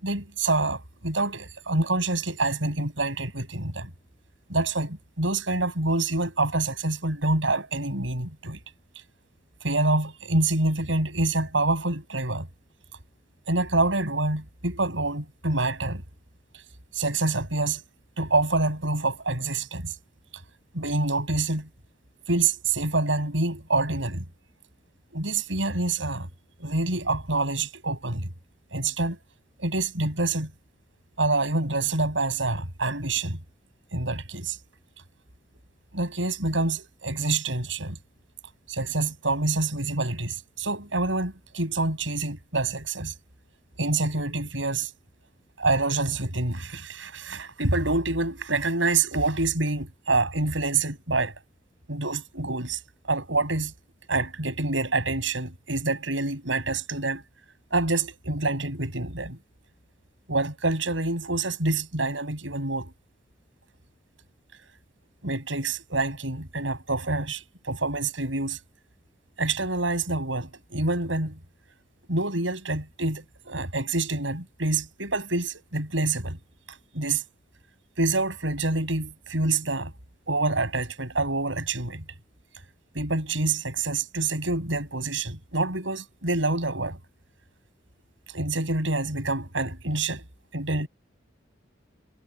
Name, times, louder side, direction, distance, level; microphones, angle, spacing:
voice 1, 0.0-3.9 4.5-8.6 9.6-12.5 13.5-16.0 16.9-17.8 18.2-19.9 20.7-21.7 22.3-24.2 25.1-26.3 26.6-28.3 28.7-29.2 29.6-30.5 31.2-33.4 33.9-34.6 35.9-38.0 38.7-43.1 43.8-44.9 45.6-51.4 51.9-52.8 53.1-53.7 54.1-57.2 57.7-59.4 60.3-62.9 65.2-68.6 69.4-71.4 72.1-76.4 76.9-77.2 78.0-79.9 80.3-82.0 82.9-87.0 88.3-90.2 90.5-90.9, right 2 dB, 80° right, 6.3 m, -27 dB
head